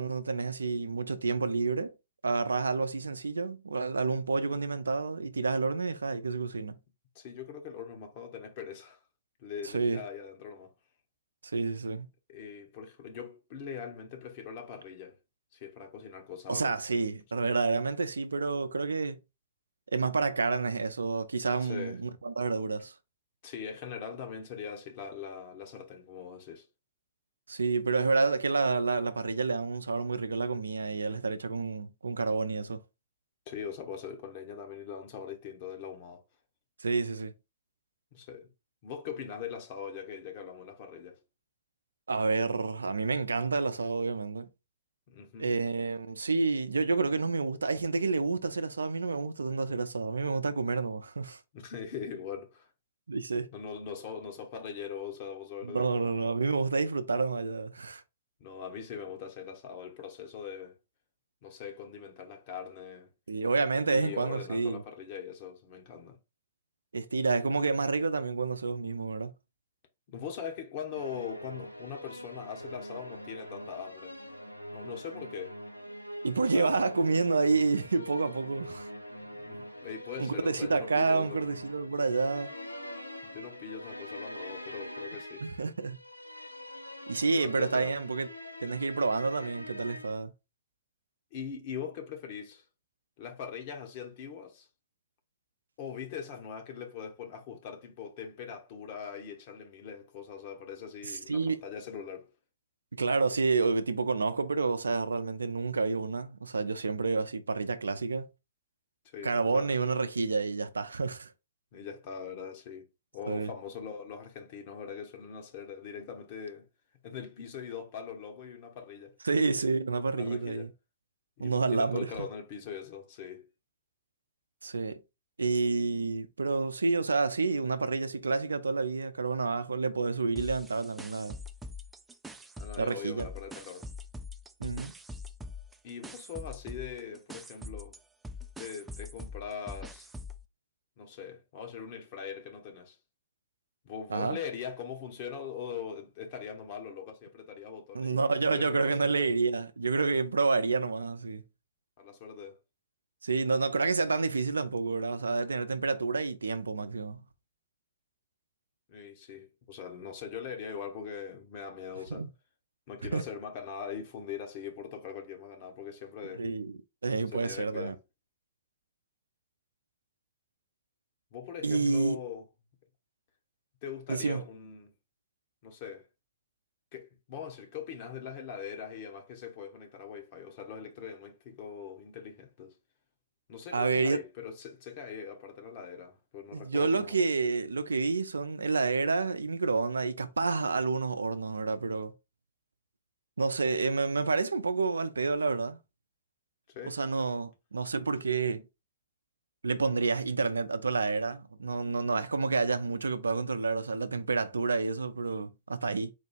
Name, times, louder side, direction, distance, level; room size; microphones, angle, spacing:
voice 1, 0.0-1.9 2.2-6.8 9.7-10.0 11.5-12.1 16.5-19.2 19.9-22.9 27.5-32.8 36.8-37.3 42.1-44.5 45.4-51.4 53.1-53.5 55.6-58.0 63.3-64.8 66.9-69.3 76.2-78.9 80.2-82.5 85.4-86.0 87.1-88.3 88.6-90.3 101.0-101.6 103.0-108.3 109.2-111.3 113.3-113.5 119.2-120.7 121.4-122.1 124.6-125.0 125.4-131.3 132.8-133.3 134.6-134.9 144.1-144.4 147.9-151.4 153.2-157.2 162.1-162.3 163.1-163.2 166.4-167.9 171.6-172.2 174.1-174.4 183.7-184.2 186.5-192.1 193.4-195.8 196.8-198.6 199.6-206.1, right 4 dB, 75° right, 0.5 m, -29 dB
voice 2, 7.1-9.0 9.4-10.7 12.3-15.2 15.5-17.1 21.6-22.0 23.4-26.7 33.5-36.2 38.1-38.5 38.8-41.2 45.1-45.5 51.5-52.7 53.5-56.3 58.4-60.8 61.4-63.1 63.9-66.2 70.1-74.2 74.7-75.6 76.4-76.9 79.2-81.4 83.2-85.5 87.3-87.9 91.3-92.6 93.2-94.7 95.8-102.3 109.1-109.8 111.7-112.9 113.1-116.7 117.0-119.2 120.2-120.7 121.4-123.5 132.6-133.9 135.8-138.0 138.6-140.1 141.0-143.0 143.8-149.1 152.0-152.6 158.9-162.3 162.9-166.5 167.3-168.0 171.3-172.5 173.8-174.9 175.6-176.1 176.9-182.8 183.5-187.2 196.7-197.0, left 7 dB, 45° left, 1.2 m, -41 dB
sound 1, 70.9-90.1, equal, 85° left, 0.5 m, -44 dB
sound 2, 130.4-132.9 133.2-140.4, left 2 dB, 10° right, 0.5 m, -43 dB
4.2 x 2.4 x 4.6 m
figure-of-eight pair, 105°, 0 cm